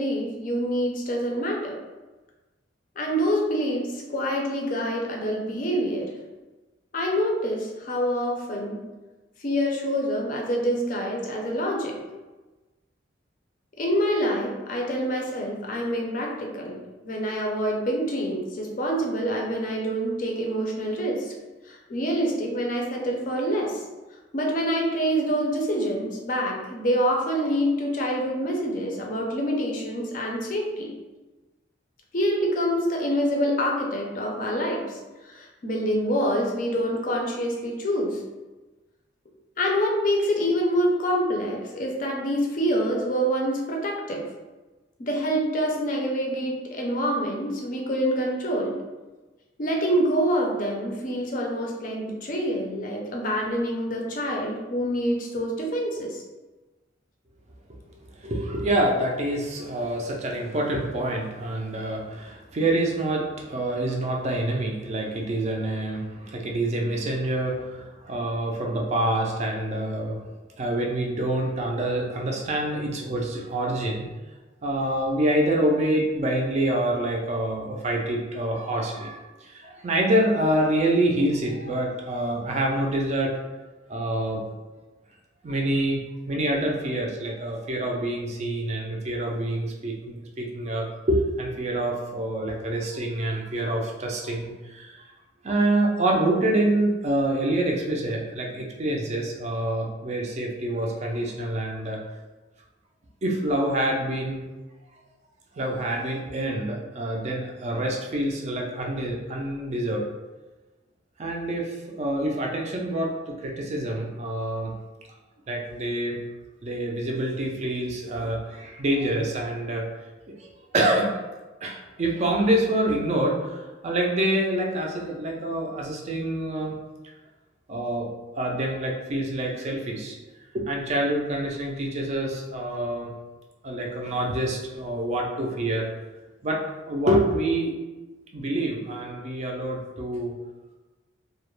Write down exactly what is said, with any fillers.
believe your needs doesn't matter. And those beliefs quietly guide adult behavior. I notice how often fear shows up as a disguise as a logic. In my life, I tell myself I'm being practical when I avoid big dreams, responsible when I don't take emotional risks, realistic when I settle for less. But when I trace those decisions back, they often lead to childhood messages about limitations and safety. Fear becomes the invisible architect of our lives, building walls we don't consciously choose. And what makes it even more complex is that these fears were once protective. They helped us navigate environments we couldn't control. Letting go of them feels almost like betrayal, like abandoning the child who needs those defenses. Yeah, that is uh, such an important point, and uh, fear is not uh, is not the enemy. Like it is an um, like it is a messenger uh, from the past, and uh, uh, when we don't under, understand its orig- origin, uh, we either obey it blindly or like uh, fight it uh, harshly. Neither uh, really heals it, but uh, I have noticed that. Uh, many many other fears like uh, fear of being seen and fear of being speaking speaking up and fear of uh, like arresting and fear of trusting uh, are rooted in uh, earlier experiences like experiences uh, where safety was conditional and uh, if love had been love had been earned uh, then uh, rest feels like unde- undeserved and if uh, if attention brought to criticism um like the the visibility feels uh, dangerous and uh, if boundaries were ignored uh, like they like assi- like uh, assisting uh, uh, uh, them like feels like selfish and childhood conditioning teaches us uh, uh, like uh, not just uh, what to fear but what we believe and we allowed to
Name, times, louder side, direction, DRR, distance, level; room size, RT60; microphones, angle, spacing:
voice 1, 0.0-1.8 3.0-6.1 6.9-8.8 9.4-12.0 13.8-21.3 21.7-23.8 24.3-30.9 32.1-38.2 39.6-44.2 45.0-48.8 49.6-56.2, equal, 45° left, 0 dB, 0.4 m, -26 dB
voice 2, 58.2-70.2 70.6-74.1 74.6-79.2 79.5-83.3 83.9-84.4 85.4-86.0 86.3-95.0 95.4-102.0 103.2-104.4 105.6-110.0 111.2-114.7 115.5-116.2 116.6-119.8 120.3-121.1 121.6-126.8 127.7-128.1 128.4-130.2 130.5-133.1 133.6-135.9 136.4-137.7 138.3-140.3, right 1 dB, 35° right, 0 dB, 0.4 m, -26 dB
2.3 x 2.1 x 3.0 m, 1.2 s
head